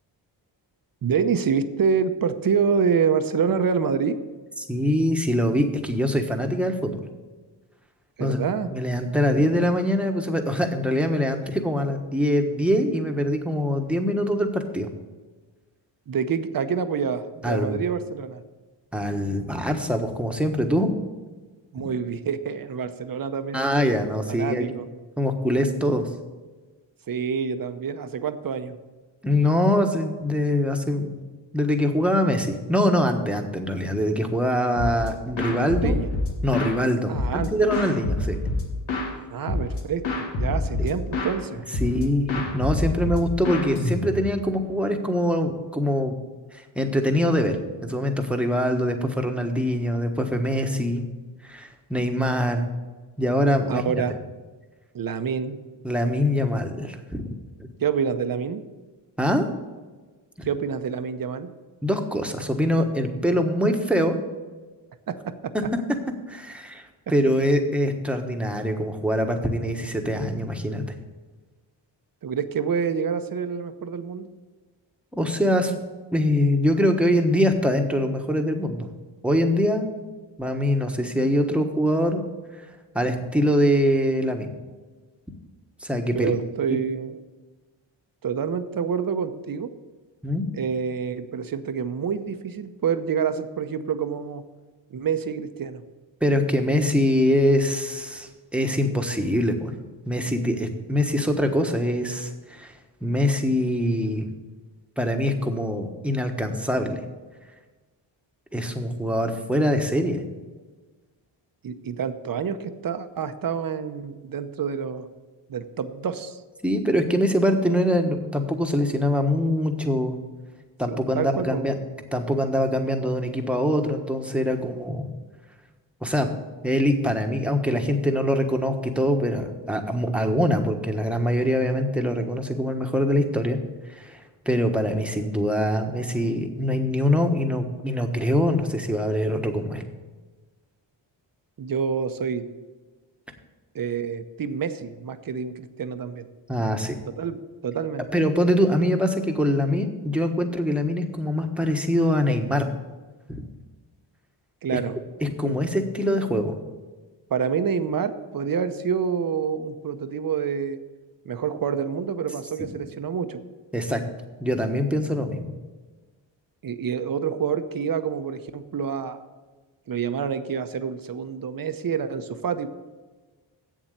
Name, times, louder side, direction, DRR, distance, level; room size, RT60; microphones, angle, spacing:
voice 1, 1.0-4.2 8.2-8.7 16.1-18.4 21.7-23.6 24.3-24.9 27.1-28.8 35.5-36.1 37.1-37.5 39.3-41.6 53.7-54.2 54.9-55.6 57.8-58.6 60.4-61.5 65.1-65.5 72.2-74.3 86.1-87.2 88.2-89.7 90.5-94.4 94.9-95.8 111.6-115.1 115.5-116.4 120.9-121.7 141.6-142.4 143.7-146.3 147.2-148.1 154.6-155.0 155.4-155.6 157.3-160.8 161.2-163.4 166.6-169.2 169.9-172.7, right 6 dB, 45° right, 10 dB, 0.8 m, -27 dB
voice 2, 4.6-7.0 8.2-8.4 8.7-14.9 17.4-17.8 18.9-20.9 23.5-24.7 25.2-26.1 29.2-31.1 31.5-36.0 36.4-38.4 41.8-46.2 46.5-51.0 51.5-52.7 53.2-54.0 55.8-57.2 57.6-57.7 59.2-59.5 60.4-60.5 61.8-64.2 65.5-65.8 66.3-66.8 67.1-70.8 75.1-75.7 76.1-78.9 79.2-79.9 80.4-82.2 82.9-84.6 85.8-86.3 90.2-90.5 96.2-99.7 100.1-102.8 103.0-104.3 105.0-107.0 108.5-110.3 116.6-120.2 120.8-121.7 122.1-125.1 126.0-126.3 126.6-133.6 133.9-139.8 146.5-146.9 148.1-152.7 153.3-153.4 154.7-154.8 155.2-156.5 162.6-162.7 163.7-164.0 164.4-165.5, equal, 5° right, 4 dB, 1.2 m, -23 dB
sound 1, 34.8-35.1 35.4-36.8 37.1-39.1 39.5-39.8 40.0-41.4 41.7-42.0 42.3-44.4, left 2 dB, 90° left, 1.9 m, -27 dB
7.9 x 7.4 x 6.6 m, 1.3 s
cardioid pair, 70°, 46 cm